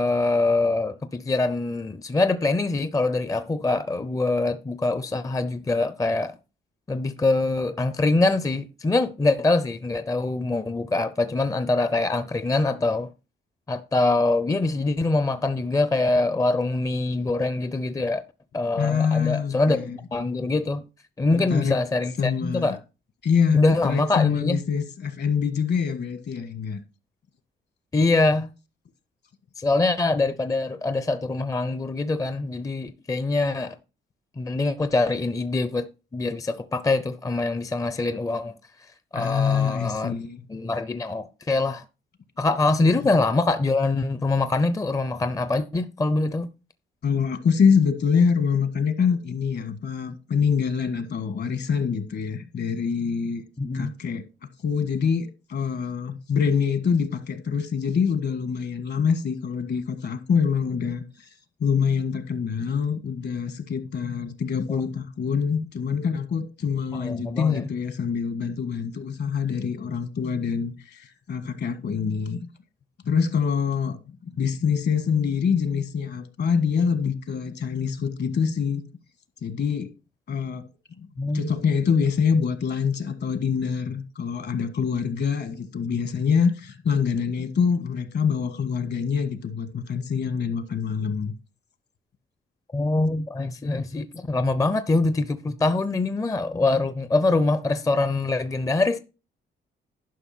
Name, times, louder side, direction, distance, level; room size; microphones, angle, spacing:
voice 1, 0.0-6.3 6.9-13.1 13.7-18.2 18.5-20.8 21.2-22.8 23.5-24.6 27.9-28.5 29.6-33.8 34.4-38.5 39.1-40.2 40.5-41.8 42.4-46.5 53.6-53.9 64.7-64.8 66.9-67.7 81.2-81.5 92.7-99.0, left 2 dB, 15° left, 0.6 m, -24 dB
voice 2, 18.7-20.0 21.3-21.8 22.2-22.7 23.2-26.8 39.1-40.4 47.0-53.4 53.7-54.2 54.6-61.3 61.6-72.5 73.0-74.0 74.4-78.8 79.4-79.9 80.3-80.6 81.3-91.3, left 6 dB, 60° left, 1.6 m, -25 dB
11.0 x 5.6 x 4.3 m
cardioid pair, 90°, 20 cm